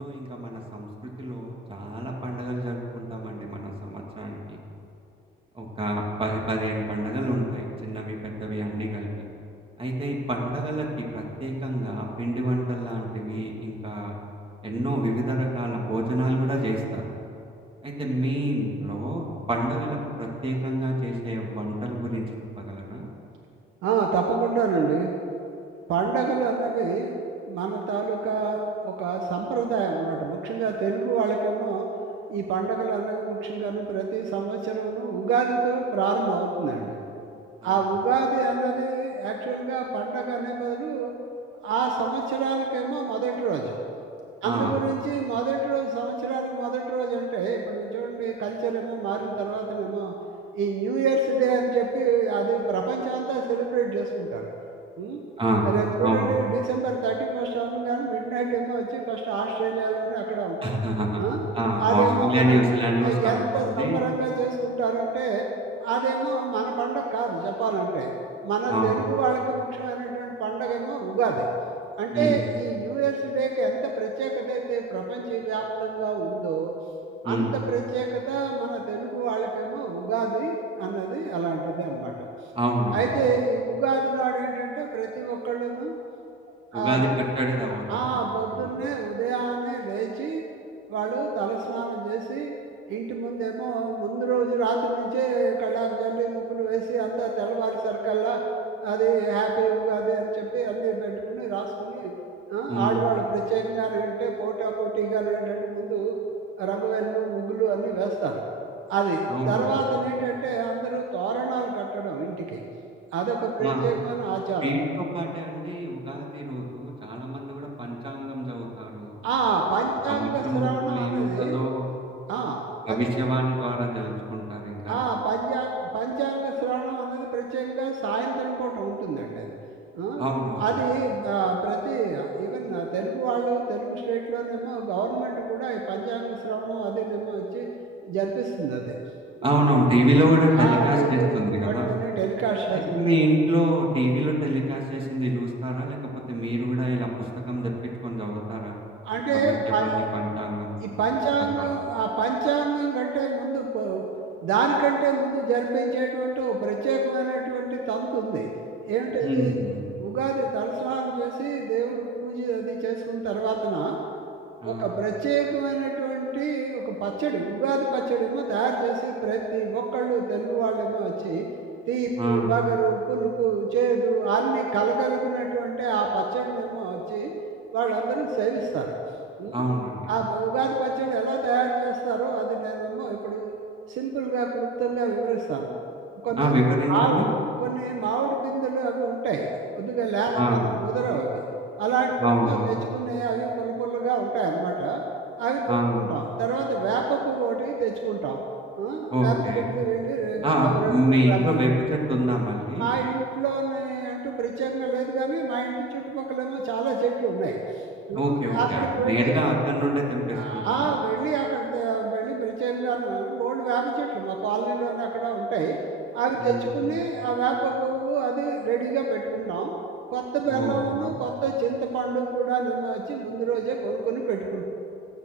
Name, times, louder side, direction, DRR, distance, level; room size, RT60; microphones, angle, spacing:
voice 1, 0.0-4.6 5.5-9.1 9.8-14.2 14.6-17.0 17.8-22.2 22.6-23.1 37.6-37.8 44.4-44.8 55.4-55.7 56.0-56.4 60.6-61.2 61.5-64.0 68.7-69.0 72.1-72.4 77.2-77.5 82.5-83.1 86.7-88.0 88.5-88.7 102.7-103.0 109.3-109.7 113.6-113.9 114.6-119.2 120.1-121.9 122.9-125.0 130.2-130.7 139.4-141.9 142.7-146.0 146.3-147.7 148.0-148.8 149.3-150.8 151.6-151.7 159.2-159.9 164.6-164.9 172.2-172.5 179.5-180.1 186.4-187.3 190.3-190.6 192.2-192.8 195.7-196.0 199.1-199.7 200.4-202.9 208.1-210.9 216.4-217.0 220.5-221.2, right 1 dB, 25° right, -1 dB, 2.8 m, -26 dB
voice 2, 23.8-25.1 25.9-27.1 27.4-31.9 32.3-37.0 37.6-41.1 41.6-43.8 44.4-50.1 50.5-54.5 55.0-55.2 55.6-60.7 61.2-61.4 61.8-62.6 63.0-65.4 65.8-68.1 68.4-71.5 72.0-76.7 77.2-82.3 82.9-85.9 86.7-87.0 87.7-90.4 90.9-92.5 92.9-98.4 98.8-102.1 102.5-106.1 106.6-108.4 108.9-112.6 113.1-114.7 119.2-121.6 122.3-123.1 124.9-129.5 129.9-130.2 130.6-137.7 138.0-138.9 140.4-142.8 149.0-150.0 150.8-154.1 154.4-158.5 158.8-159.5 160.0-164.0 164.6-171.4 171.9-177.3 177.7-178.9 179.4-179.5 180.1-183.5 183.9-185.7 186.1-186.5 186.9-187.2 187.6-191.4 191.8-195.0 195.4-195.6 195.9-198.4 198.8-201.5 202.8-209.3 210.3-215.8 216.1-219.7 220.1-224.7, right 5 dB, 90° right, 1 dB, 1.1 m, -27 dB
15.0 x 9.5 x 6.3 m, 2.6 s
cardioid pair, 90°, 20 cm